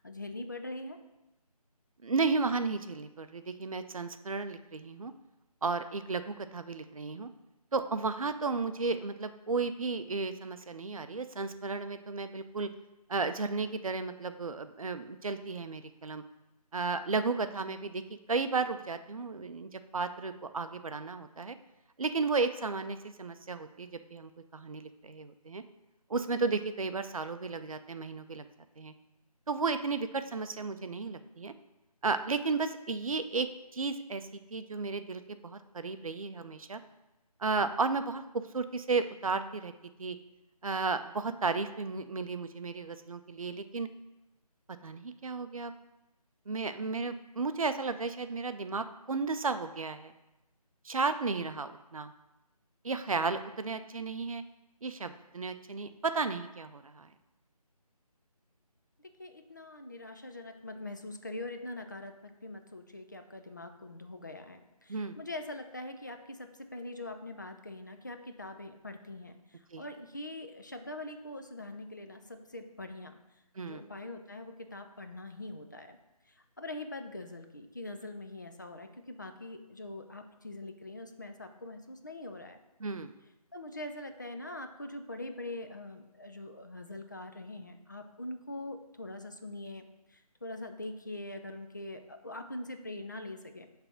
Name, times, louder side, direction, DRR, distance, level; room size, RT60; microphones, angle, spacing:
voice 1, 0.0-1.0 59.2-73.2 73.6-76.0 76.6-82.6 83.5-93.7, left 2 dB, 30° left, 6 dB, 0.4 m, -43 dB
voice 2, 2.0-5.1 5.6-7.3 7.7-12.7 13.1-16.2 16.7-18.0 18.3-21.6 22.0-25.6 26.1-28.4 28.8-28.9 29.5-31.5 32.0-33.5 33.7-34.2 34.5-36.8 37.4-39.7 40.0-40.2 40.6-43.9 44.8-45.7 46.5-50.1 50.8-52.1 52.8-54.4 54.8-57.1 64.9-65.2 69.7-69.8 73.6-73.8 82.8-83.1, right 4 dB, 60° right, 10 dB, 0.5 m, -33 dB
6.7 x 3.4 x 5.9 m, 0.97 s
figure-of-eight pair, 165°, 20 cm